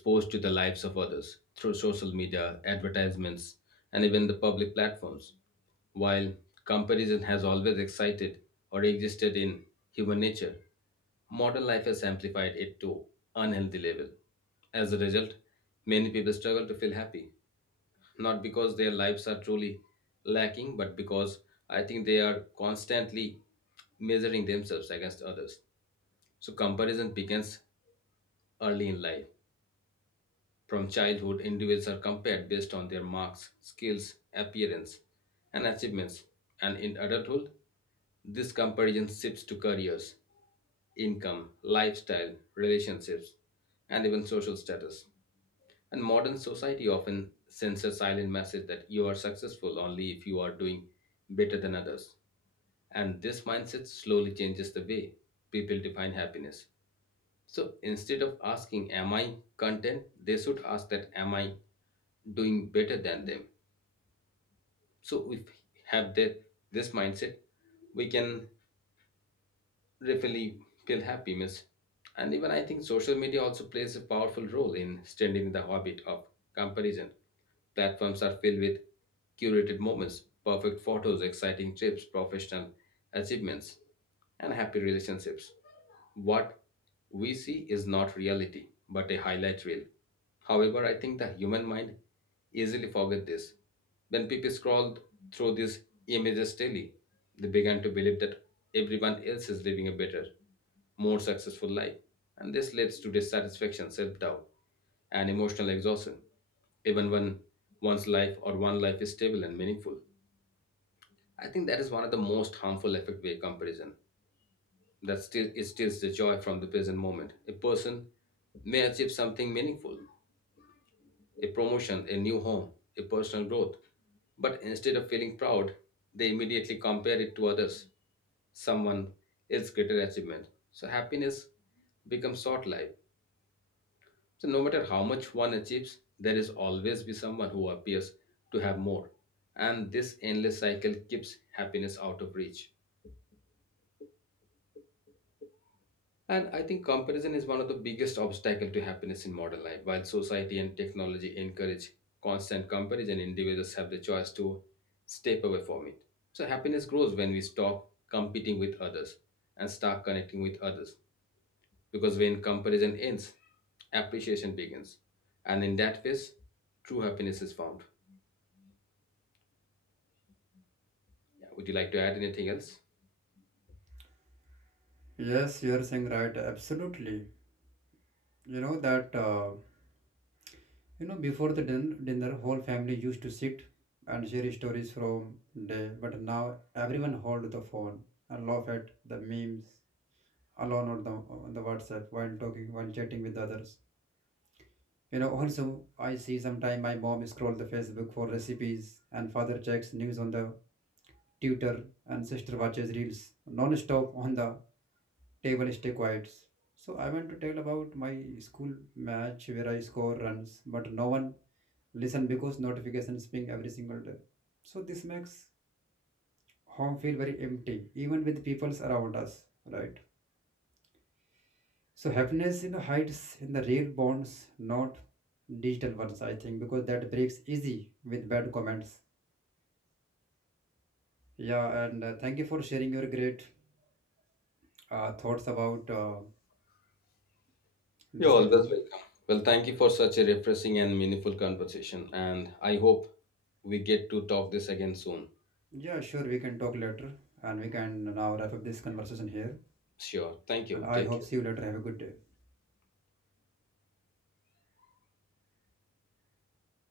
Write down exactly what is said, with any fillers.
exposed to the lives of others through social media, advertisements, and even the public platforms. While comparison has always excited or existed in human nature, modern life has amplified it to unhealthy level. As a result, many people struggle to feel happy, not because their lives are truly lacking, but because I think they are constantly measuring themselves against others. So comparison begins early in life. From childhood, individuals are compared based on their marks, skills, appearance, and achievements. And in adulthood, this comparison shifts to careers, income, lifestyle, relationships, and even social status. And modern society often sends a silent message that you are successful only if you are doing better than others. And this mindset slowly changes the way people define happiness. So instead of asking, am I content? They should ask that, am I doing better than them? So if we have that this mindset, we can really feel happy, miss. And even I think social media also plays a powerful role in strengthening the habit of comparison. Platforms are filled with curated moments, perfect photos, exciting trips, professional achievements, and happy relationships. What we see is not reality, but a highlight reel. However, I think the human mind easily forget this. When people scroll through these images daily, they began to believe that everyone else is living a better, more successful life. And this leads to dissatisfaction, self doubt, and emotional exhaustion, even when one's life or one life is stable and meaningful. I think that is one of the most harmful effect way comparison. That still it steals the joy from the present moment. A person may achieve something meaningful, a promotion, a new home, a personal growth, but instead of feeling proud, they immediately compare it to others, someone else's greater achievement. So happiness becomes short lived. So no matter how much one achieves, there is always be someone who appears to have more. And this endless cycle keeps happiness out of reach. And I think comparison is one of the biggest obstacle to happiness in modern life. While society and technology encourage constant comparison, individuals have the choice to step away from it. So happiness grows when we stop competing with others and start connecting with others. Because when comparison ends, appreciation begins. And in that phase, true happiness is found. Yeah, would you like to add anything else? Yes, you are saying right. Absolutely. You know that. Uh, You know, before the din- dinner, whole family used to sit and share stories from day, but now everyone hold the phone and laugh at the memes alone on the on the WhatsApp while talking, while chatting with others. You know, also I see sometime my mom scroll the Facebook for recipes, and father checks news on the Twitter, and sister watches reels non-stop on the table stay quiet. So I want to tell about my school match where I score runs, but no one listen because notifications ping every single day. So this makes home feel very empty, even with peoples around us, right? So happiness, you know, hides in the real bonds, not digital ones. I think because that breaks easy with bad comments. Yeah, and uh, thank you for sharing your great uh, thoughts about uh, You're this always topic. welcome. Well, thank you for such a refreshing and meaningful conversation. And I hope we get to talk this again soon. Yeah, sure, we can talk later, and we can now wrap up this conversation here. Sure. Thank And you. I Take hope care. see you later. Have a good day.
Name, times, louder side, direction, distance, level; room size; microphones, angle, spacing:
voice 1, 0.0-3.5 3.9-5.3 5.9-6.3 6.7-8.3 8.7-9.6 9.9-10.6 11.3-13.0 13.3-14.1 14.7-15.3 15.9-17.3 18.2-19.8 20.2-21.4 21.7-23.3 24.0-25.6 26.4-27.6 28.6-29.3 30.7-33.5 33.8-35.0 35.5-36.2 36.6-37.5 38.2-40.1 41.0-43.2 43.9-45.0 45.9-47.3 47.6-50.8 51.3-52.1 52.9-55.1 55.5-56.6 57.5-61.5 62.3-63.4 65.0-65.4 65.9-66.4 66.7-67.4 67.9-68.5 70.0-71.6 72.1-76.2 76.5-77.1 77.8-78.8 79.4-80.2 80.5-82.7 83.1-83.7 84.4-85.5 86.2-86.5 87.1-89.8 90.4-91.9 92.5-93.5 94.1-95.8 96.1-96.9 97.4-98.4 98.7-100.3 101.0-101.9 102.4-104.4 105.1-106.2 106.8-107.4 107.8-110.0 111.4-113.9 115.0-118.0 118.6-120.1 121.4-122.7 123.0-123.8 124.4-125.8 126.1-127.9 128.6-129.1 129.5-130.4 130.8-131.5 132.1-132.9 134.4-138.1 138.5-139.1 139.6-142.7 146.3-151.9 152.2-154.6 155.1-155.9 156.3-157.8 158.1-159.1 159.6-160.9 161.9-163.3 163.9-164.9 165.4-166.3 166.8-167.8 171.4-172.8 238.2-243.1 243.6-245.3 250.0-251.1, left 3 dB, 50° left, 0.5 m, -31 dB
voice 2, 175.2-177.3 178.4-179.6 181.0-183.5 184.1-188.0 188.3-189.6 190.6-193.7 195.1-200.5 201.4-204.6 205.4-206.4 206.9-211.4 211.9-214.2 214.7-215.4 216.7-219.4 219.7-219.9 222.0-224.9 225.5-228.9 231.4-233.5 234.9-236.3 238.1-238.6 245.7-247.2 247.4-249.6 250.7-252.2, right 2 dB, 35° right, 0.7 m, -34 dB
2.7 x 2.7 x 2.6 m
head